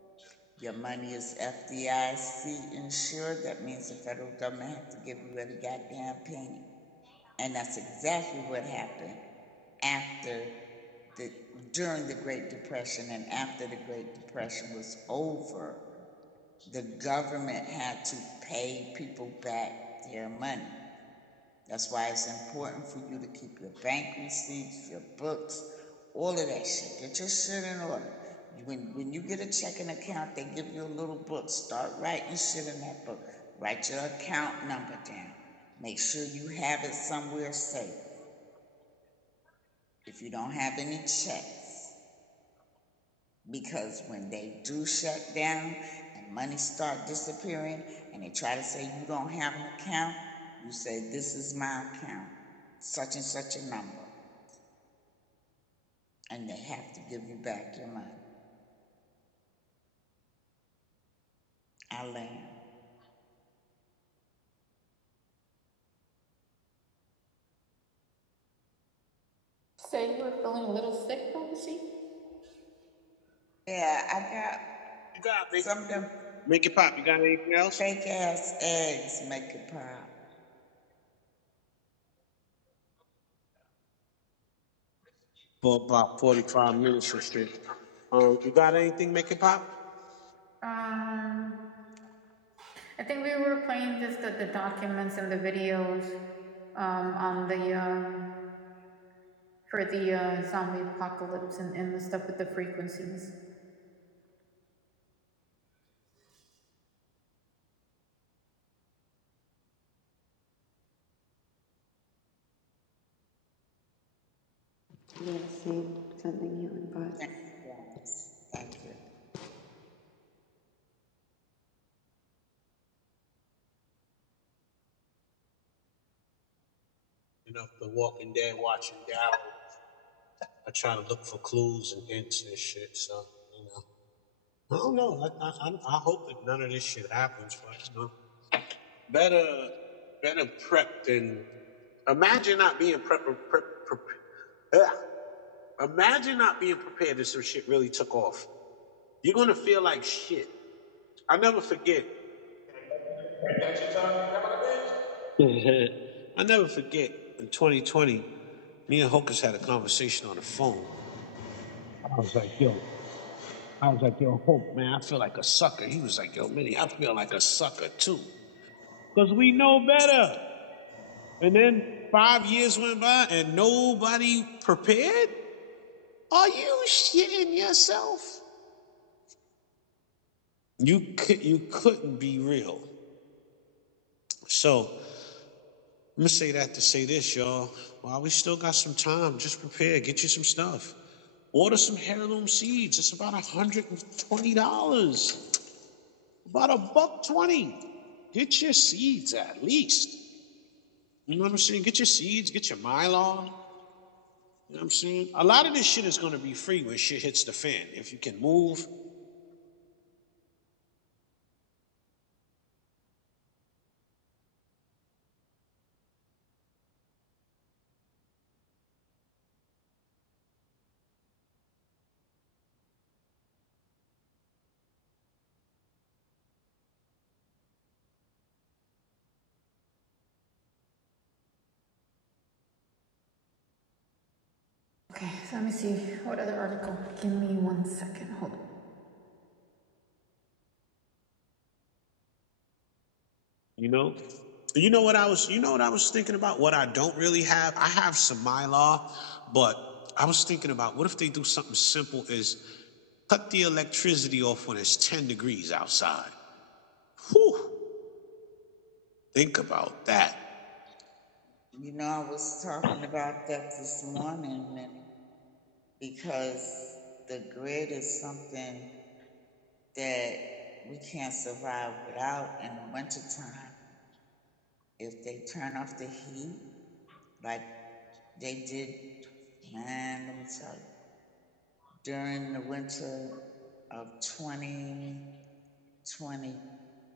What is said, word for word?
Your money is F D I C insured. That means the federal government has to give you every goddamn penny. And that's exactly what happened after the, during the Great Depression, and after the Great Depression was over, the government had to pay people back their money. That's why it's important for you to keep your bank receipts, your books, all of that shit. Get your shit in order. When, when you get a checking account, they give you a little book. Start writing shit in that book. Write your account number down. Make sure you have it somewhere safe. If you don't have any checks. Because when they do shut down and money start disappearing and they try to say you don't have an account, you say, this is my account, such and such a number. And they have to give you back your money. I land. Say you were feeling a little sick, Lucy? Yeah, I got you got make, some of them. Make it pop. You got anything else? Fake ass eggs make it pop. For about forty-five minutes or so. Um, you got anything make it pop? Um, I think we were playing just the, the documents and the videos um, on the um, for the uh, zombie apocalypse and, and the stuff with the frequencies. Yes, same. Sending healing vibes. Yes, thank you. You know, The Walking Dead, watching Daryl. I try to look for clues and hints and shit. So, you know, I don't know. I I, I hope that none of this shit happens. But you know, better better prep than imagine not being prep. prep, prep ugh. Imagine not being prepared if some shit really took off. You're gonna feel like shit. I'll never forget. I'll never forget in twenty twenty, me and Hocus had a conversation on the phone. I was like, yo, I was like, yo, Hope, man, I feel like a sucker. He was like, yo, Minnie, I feel like a sucker too. Because we know better. And then five years went by and nobody prepared? Are you shitting yourself? You could, you couldn't be real. So, I'm going to say that to say this, y'all. While we still got some time, just prepare. Get you some stuff. Order some heirloom seeds. It's about one hundred twenty dollars. About a buck twenty. Get your seeds at least. You know what I'm saying? Get your seeds. Get your mylar. You know what I'm saying? A lot of this shit is going to be free when shit hits the fan. If you can move. Okay, so let me see what other article. Give me one second. Hold on. You know? You know what I was you know what I was thinking about? What I don't really have? I have some mylar, but I was thinking about what if they do something simple is cut the electricity off when it's ten degrees outside. Whew. Think about that. You know, I was talking about that this morning, and because the grid is something that we can't survive without in the wintertime. If they turn off the heat, like they did, man, let me tell you, during the winter of twenty twenty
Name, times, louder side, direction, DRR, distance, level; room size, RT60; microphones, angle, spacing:
voice 1, 0.2-6.6 7.0-9.2 9.8-10.5 11.1-15.8 16.6-19.8 20.0-20.7 21.7-35.3 35.8-37.9 40.0-41.9 43.4-50.2 50.6-52.3 52.8-54.0 56.3-58.1 61.9-62.5 73.7-74.6 75.6-76.1 77.8-80.1 85.4-85.5 117.6-118.0 118.5-119.0 260.9-261.0 261.7-265.0 266.0-266.7 267.3-268.9 269.9-270.4 270.8-273.7 275.0-276.6 277.1-277.7 278.4-279.0 279.6-280.9 281.8-283.4 283.9-285.2 286.0-286.6, left 1 dB, 5° left, 6 dB, 1.3 m, -37 dB
voice 2, 69.8-71.8 90.6-91.5 92.6-96.2 96.7-98.3 99.7-103.3 235.1-238.6, right 3 dB, 15° right, 3 dB, 2.2 m, -33 dB
voice 3, 75.1-75.6 76.5-77.8 85.6-87.8 88.1-89.6 127.5-129.5 130.7-133.2 133.5-133.8 134.7-138.1 138.5-138.7 139.1-139.7 140.2-141.4 142.1-144.5 144.7-145.0 145.8-148.4 149.2-150.5 151.3-152.0 155.4-155.9 156.3-157.1 157.4-158.2 158.9-160.9 162.0-162.8 163.8-168.3 169.2-170.4 171.4-171.8 172.1-175.3 176.3-178.4 180.8-182.8 184.5-185.4 186.2-190.9 191.5-195.4 196.5-197.7 198.3-200.1 201.3-203.5 204.7-208.9 243.8-244.1 244.7-249.7 250.2-252.8 253.3-256.3 257.2-257.7 259.3-260.3 262.8-263.0 264.1-264.2, left 13 dB, 65° left, 19 dB, 0.6 m, -25 dB
voice 4, 115.1-117.2 118.5-118.6 119.3-119.5, left 6 dB, 30° left, 4 dB, 1.9 m, -37 dB
voice 5, 152.7-155.1 160.3-163.8 167.9-168.0 168.3-169.5 170.7-171.7, left 4 dB, 50° left, -1 dB, 7.0 m, -35 dB
25.5 x 24.5 x 6.0 m, 3.0 s
supercardioid pair, 170°, 3 cm